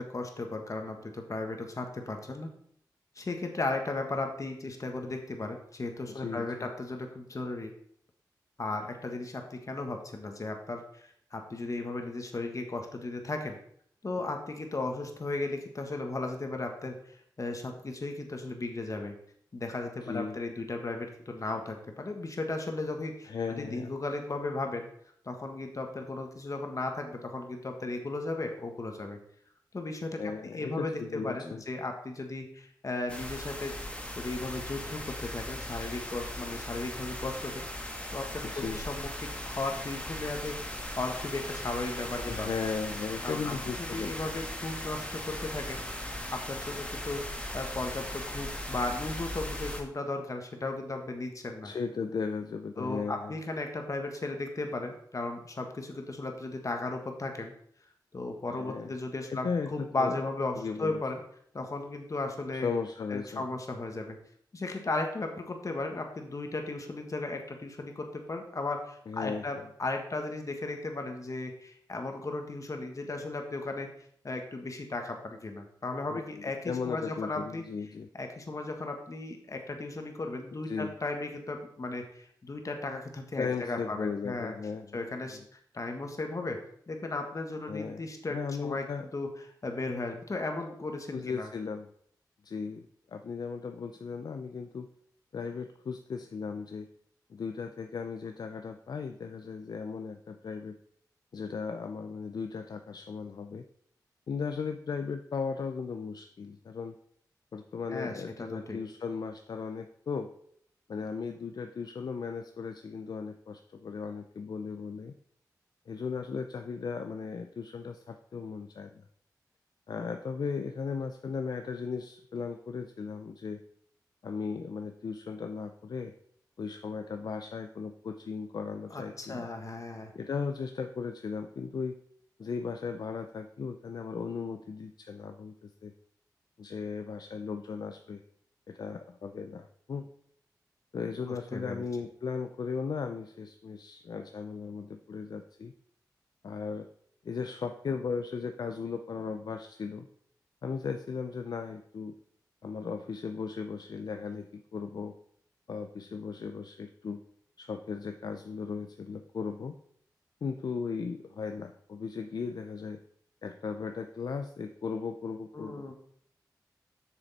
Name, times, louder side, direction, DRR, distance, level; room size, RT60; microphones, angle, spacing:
voice 1, 0.0-2.5 3.1-7.7 8.6-13.6 14.0-19.1 19.5-24.8 25.2-29.2 29.7-33.7 34.2-37.6 38.1-40.6 41.0-42.5 43.2-45.8 46.3-47.2 47.5-51.7 52.8-57.5 58.1-61.2 61.5-62.7 63.1-64.2 64.5-73.9 74.2-77.6 78.1-84.5 84.9-86.6 86.9-89.3 89.6-91.5 107.9-108.8 128.9-130.1 141.2-141.8 165.5-165.9, left 2 dB, 50° left, 4 dB, 1.6 m, -36 dB
voice 2, 6.1-6.7 20.0-20.4 23.2-23.9 30.2-31.6 38.4-38.8 42.3-44.1 51.6-53.3 58.5-58.9 59.3-60.2 60.6-61.0 62.5-63.5 69.1-69.5 76.1-78.1 80.7-80.9 83.4-85.1 85.3-85.4 87.7-88.0 88.3-89.1 91.1-91.9 92.4-94.9 95.3-96.9 97.3-100.8 101.3-103.7 104.3-106.9 107.5-110.3 110.9-115.1 115.9-119.0 119.9-123.6 124.2-126.1 126.6-129.5 130.1-132.0 132.4-135.9 136.6-138.2 138.7-140.1 140.9-145.7 146.4-146.9 147.2-150.1 150.6-152.1 152.6-155.2 155.7-157.2 157.6-159.7 160.4-163.0 163.4-165.9, left 5 dB, 70° left, 7 dB, 0.5 m, -36 dB
sound 1, 33.1-49.8, left 1 dB, 15° left, 1.7 m, -38 dB
7.5 x 6.3 x 4.2 m, 0.66 s
cardioid pair, 55°, 7 cm